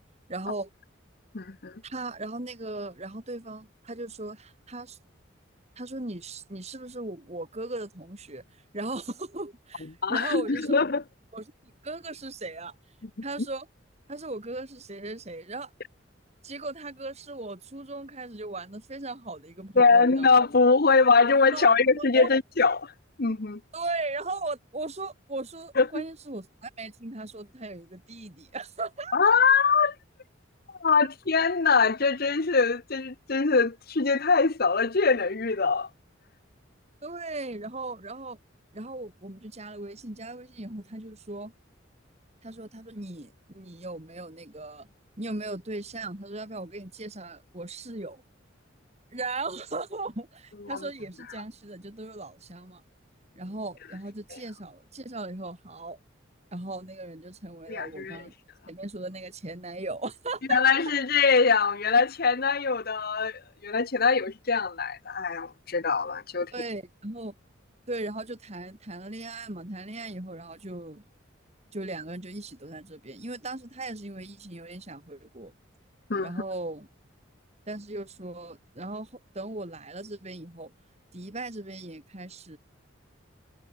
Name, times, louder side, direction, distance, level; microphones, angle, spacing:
voice 1, 0.3-0.7 1.8-5.0 5.8-8.4 8.7-10.7 11.3-11.4 11.8-12.7 13.2-13.7 14.1-15.7 16.4-20.3 21.5-22.3 23.7-29.2 37.0-38.4 38.7-41.5 42.4-44.9 45.2-48.2 49.1-52.8 53.3-56.0 56.5-58.3 58.7-60.6 66.5-67.3 67.9-71.0 71.7-75.5 76.2-76.9 77.7-79.1 79.3-80.7 81.1-82.6, right 2 dB, 35° right, 2.8 m, -37 dB
voice 2, 1.3-1.8 10.0-11.0 19.8-22.9 23.2-23.6 25.8-26.0 29.1-30.0 30.7-35.9 50.7-50.9 57.7-58.3 60.5-66.5 76.1-76.3, left 4 dB, 50° left, 1.0 m, -23 dB
head